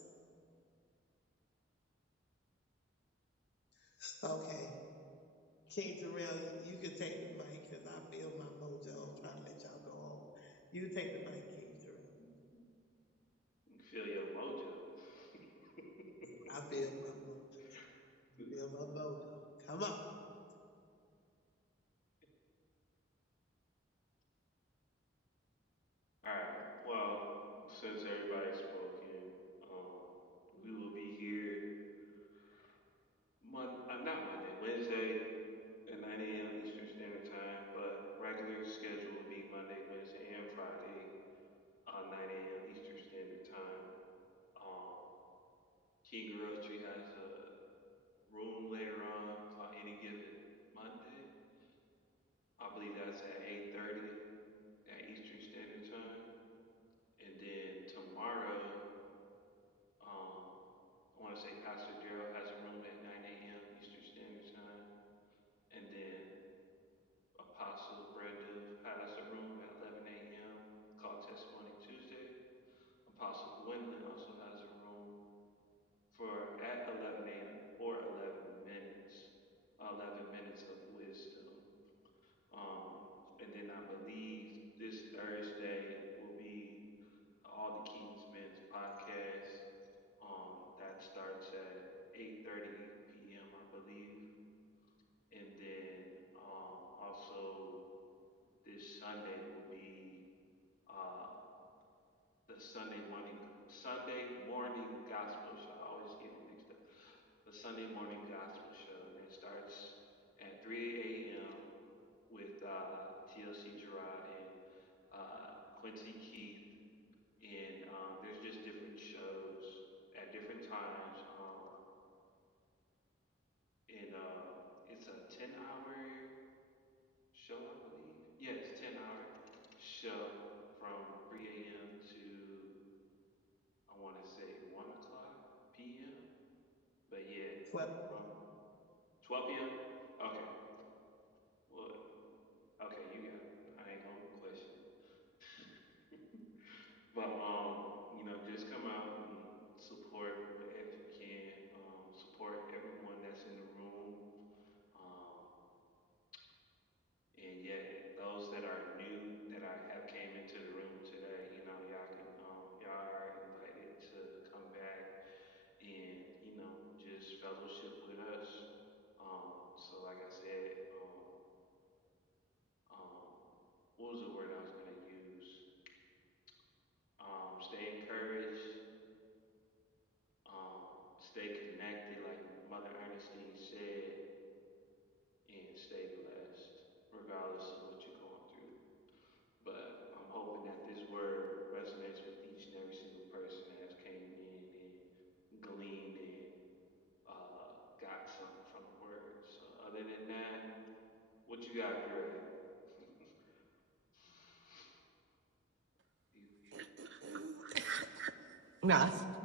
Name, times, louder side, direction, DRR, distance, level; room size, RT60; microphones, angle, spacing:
voice 1, 3.8-4.7 5.7-12.1 16.5-17.6 18.5-20.0 137.7-138.2, left 1 dB, 65° left, 2 dB, 1.8 m, -45 dB
voice 2, 12.2-12.6 13.7-16.5 17.6-17.9 18.4-18.6 26.2-27.3 27.6-29.3 29.6-30.2 30.5-31.6 32.1-32.8 33.4-35.3 35.9-41.1 41.8-43.9 44.5-45.0 46.0-47.6 48.3-50.4 50.7-51.3 52.6-54.2 54.9-56.2 57.2-58.8 60.0-60.6 61.1-64.9 65.7-66.3 67.3-70.6 71.0-72.3 72.7-75.2 76.1-79.3 79.8-81.6 82.2-83.1 83.4-87.1 87.4-89.6 90.2-91.8 92.1-94.3 95.3-97.8 98.6-100.2 100.9-101.5 102.5-103.4 103.7-109.9 110.4-111.6 112.3-116.6 117.4-119.8 120.1-121.8 123.9-126.3 127.3-129.3 129.8-130.4 130.8-132.7 133.9-135.4 135.7-136.2 137.1-137.6 138.1-138.2 139.2-139.7 140.0-140.6 141.7-142.0 142.8-145.8 146.1-147.8 148.1-149.5 149.8-154.2 154.6-155.5 156.3-156.4 157.4-168.6 169.2-171.3 172.9-173.3 174.0-175.9 177.2-178.8 180.4-184.2 185.5-186.7 187.1-188.7 189.1-195.0 195.5-196.5 197.2-200.6 201.5-202.4 202.9-203.6 204.1-205.0 206.3-206.5, equal, 50° left, -1 dB, 2.5 m, -48 dB
voice 3, 206.7-209.2, right 5 dB, 80° right, 11 dB, 0.7 m, -37 dB
13.0 x 9.9 x 8.6 m, 2.4 s
head